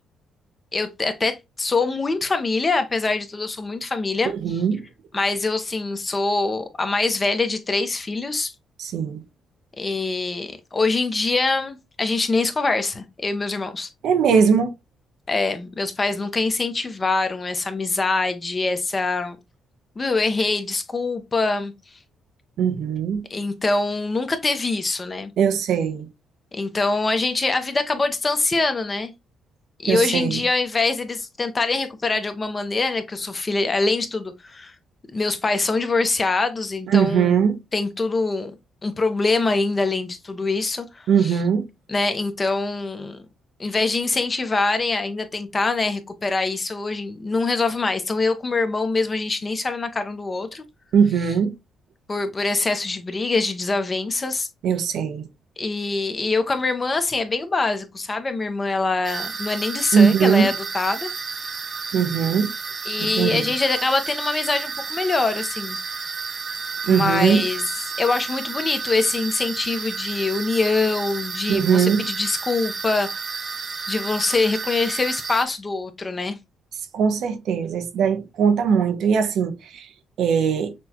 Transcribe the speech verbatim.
Eu te- até sou muito família, apesar de tudo, eu sou muito família, Uhum, mas eu, assim, sou a mais velha de três filhos. sim. E hoje em dia a gente nem se conversa, eu e meus irmãos. É mesmo. É, meus pais nunca incentivaram essa amizade, essa. Viu, eu errei, desculpa. Uhum, Então, nunca teve isso, né? eu sei, Então, a gente, a vida acabou distanciando, né? eu E hoje em sei. dia, ao invés deles tentarem recuperar de alguma maneira, né? Porque eu sou filha, além de tudo, meus pais são divorciados, então Uhum, tem tudo um problema ainda além de tudo isso, uhum, né? Então, em vez de incentivarem a ainda tentar, né, recuperar isso, hoje não resolve mais. Então, eu com meu irmão mesmo, a gente nem se olha na cara um do outro uhum, por, por excesso de brigas, de desavenças. eu sei. E, e eu com a minha irmã, assim, é bem o básico, sabe? A minha irmã, ela não é nem de sangue, ela é Uhum, adotada. uhum, E a gente entendi. acaba tendo uma amizade um pouco melhor, assim. Uhum, Mas eu acho muito bonito esse incentivo de união, de você uhum. pedir desculpa, de você reconhecer o espaço do outro, né? Com certeza, isso daí conta muito. E assim,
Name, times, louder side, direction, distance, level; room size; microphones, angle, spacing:
voice 1, 0.7-4.6 5.1-8.5 9.8-13.9 15.3-19.4 20.0-21.7 23.3-25.3 26.5-29.1 29.8-34.7 35.1-37.4 37.7-38.5 38.8-41.4 41.9-43.2 43.6-50.6 52.1-54.5 55.6-61.1 62.8-65.8 66.8-67.6 68.0-73.1 73.9-76.4, left 3 dB, 30° left, 0.8 m, -24 dB
voice 2, 4.4-4.8 8.8-9.2 14.0-14.7 22.6-23.2 25.4-26.1 29.9-30.4 36.9-37.6 41.1-41.6 50.9-51.5 54.6-55.2 59.9-60.5 61.9-62.5 63.2-63.5 66.9-67.4 71.5-72.0 76.9-79.9 80.2-80.7, right 7 dB, 75° right, 0.7 m, -20 dB
sound 1, 59.0-75.4, right 5 dB, 40° right, 0.8 m, -32 dB
6.0 x 2.3 x 2.8 m
cardioid pair, 90°, 0 cm